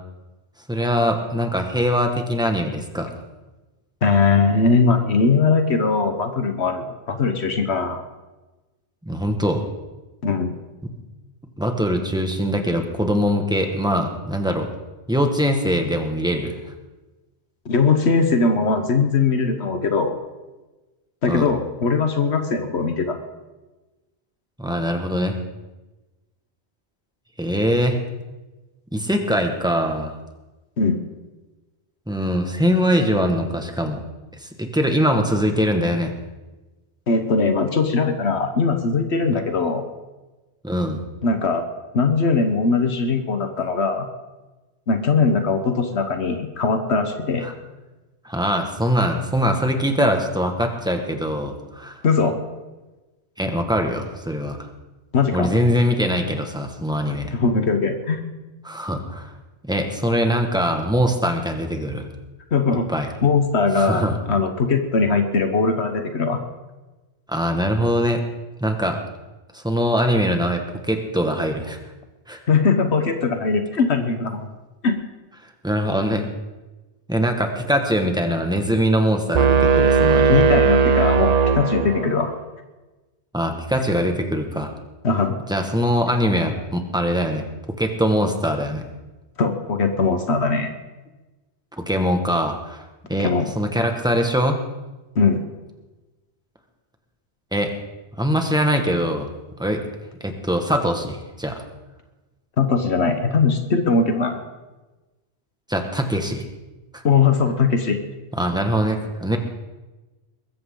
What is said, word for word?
それは、なんか平和的なアニメですか？えー、まあ平和だけど、バトルもある。バトル中心か本当、な。うん。バトル中心だけど子供向け。まあ、なんだろう。幼稚園生でも見れる。幼稚園生でもまあ全然見れると思うけど、だうん。けど、俺は小学生の頃見てた。ああ、なるほどね。へえ。異世界か。うん。うん、せんわ以上あんのか、しかも。え、けど今も続いてるんだよね。えーっとね、まあちょっと調べたら、今続いてるんだけど、うん。なんか、何十年も同じ主人公だったのが、なんか去年だか一昨年だかに変わったらしくて、ああ、そんなん、そんなん、それ聞いたらちょっとわかっちゃうけど、嘘え、わかるよ、それは。マジか。俺全然見てないけどさ、そのアニメ。オッケーオッケえ、それなんか、モンスターみたいに出てくる。ー。いっぱい。モンスターが、あの、ポケットに入ってるボールから出てくるわ。ああ、なるほどね。なんか、そのアニメの名前、ポケットが入る。ポケットが入る。アニメが。なるほどね。え、なんか、ピカチュウみたいなネズミのモンスターが出てくる、そのアニメ。みたいなってか、もう、ピカチュウ出てくるわ。ああ、ピカチュウが出てくるか。あじゃあ、そのアニメは、あれだよね。ポケットモンスターだよね。と、ポケットモンスターだね。ポケモンか。え、ポケモン。そのキャラクターでしょ？うん。え、あんま知らないけど、え、えっと、サトシ。じゃあ。サトシじゃない。え、多分知ってると思うけどな。じゃあ、たけし。おお、そう、たけし。あ、なるほどね。ね。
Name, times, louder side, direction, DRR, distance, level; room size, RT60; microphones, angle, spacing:
voice 1, 0.7-3.1 9.0-9.6 10.8-10.9 11.6-14.7 15.1-16.5 21.3-21.5 24.6-25.4 27.4-28.0 28.9-30.1 32.1-34.0 34.4-36.1 39.3-39.4 40.6-41.0 47.4-47.5 48.2-52.0 53.4-54.7 55.3-57.3 58.6-59.3 59.6-62.0 62.9-63.1 63.7-64.2 67.3-68.2 68.6-69.0 69.5-71.8 72.3-72.4 75.6-76.2 77.1-80.4 83.3-84.7 85.5-87.4 87.8-88.8 91.8-92.8 93.1-94.6 97.5-97.7 98.2-99.3 99.6-99.8 100.2-101.6 105.7-106.4 106.9-107.0 108.3-109.4, equal, 5° right, 4 dB, 1.7 m, -22 dB
voice 2, 4.0-8.0 10.2-10.6 17.6-20.2 21.2-23.2 30.8-31.0 37.1-39.8 41.2-41.6 41.9-44.1 44.9-47.5 52.0-52.4 55.1-55.5 57.1-58.2 62.5-62.9 63.2-66.4 72.5-74.5 74.8-75.0 80.3-82.3 85.0-85.4 89.4-90.7 93.2-93.5 95.1-95.4 102.6-104.4 107.0-108.0, left 4 dB, 85° left, 6 dB, 1.5 m, -20 dB
sound 1, 79.3-82.3, right 5 dB, 45° right, 0.6 m, -17 dB
21.5 x 14.5 x 3.9 m, 1.1 s
omnidirectional pair, 1.1 m